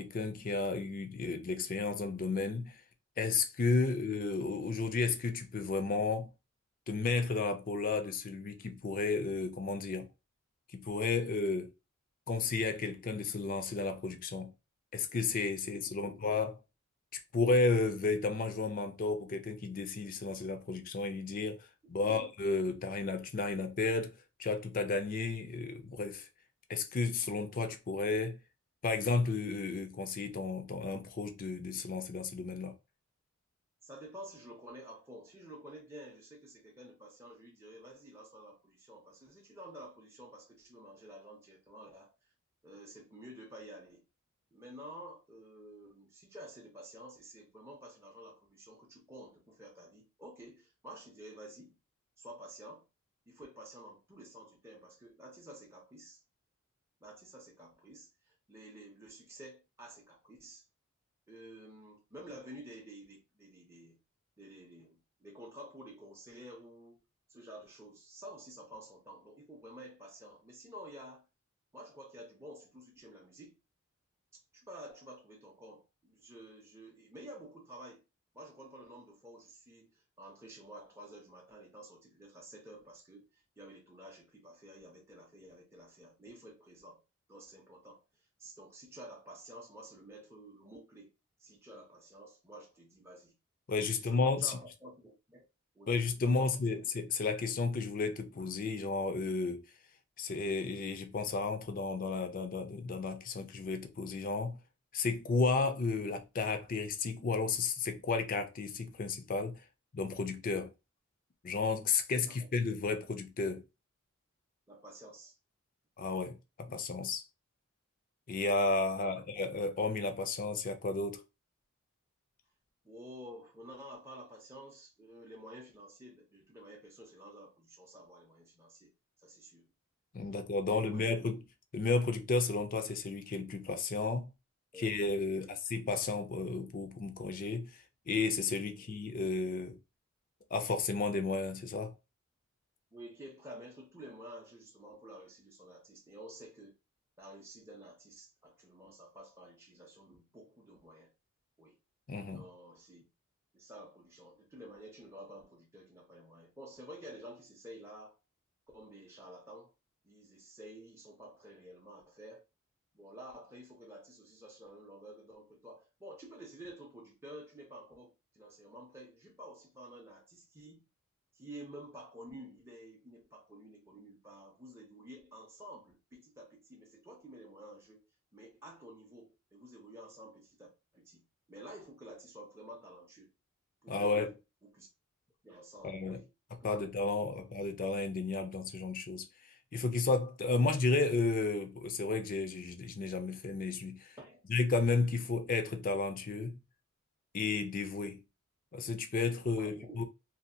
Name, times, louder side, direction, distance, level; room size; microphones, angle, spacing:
voice 1, 0.0-2.8 3.2-6.3 6.9-10.1 10.7-11.7 12.3-14.5 14.9-16.5 17.3-24.1 24.4-26.3 26.7-28.4 28.8-32.7 93.7-94.6 95.9-99.6 100.2-104.6 104.9-109.6 109.9-110.7 111.4-113.6 116.0-117.2 118.3-121.2 130.1-131.4 131.7-134.3 134.8-139.8 140.5-141.9 152.1-152.4 183.9-184.3 185.8-186.2 186.6-189.3 189.7-194.2 194.5-196.6 197.3-198.2 198.7-200.0, left 3 dB, 40° left, 0.4 m, -33 dB
voice 2, 33.8-42.1 42.6-44.0 44.5-51.8 52.2-52.9 53.3-56.2 57.0-60.6 61.3-64.0 64.4-67.0 67.3-71.3 71.7-73.6 74.3-78.0 78.3-83.3 83.6-87.0 87.3-88.0 88.4-91.1 91.4-93.3 94.0-95.5 95.7-96.8 112.3-112.5 114.7-115.4 118.9-119.2 122.8-128.9 129.2-129.7 130.3-131.1 134.7-134.9 135.3-135.6 138.7-138.9 142.9-146.8 147.2-151.1 151.6-151.8 152.3-153.0 153.5-158.2 158.7-159.7 160.0-162.5 162.9-170.9 171.3-178.0 178.3-183.3 183.8-184.3 184.6-184.9 185.4-186.3 186.6-186.9 187.4-187.5 194.2-194.4 199.5-200.0, right 1 dB, 10° right, 0.6 m, -51 dB
2.7 x 2.4 x 2.6 m
head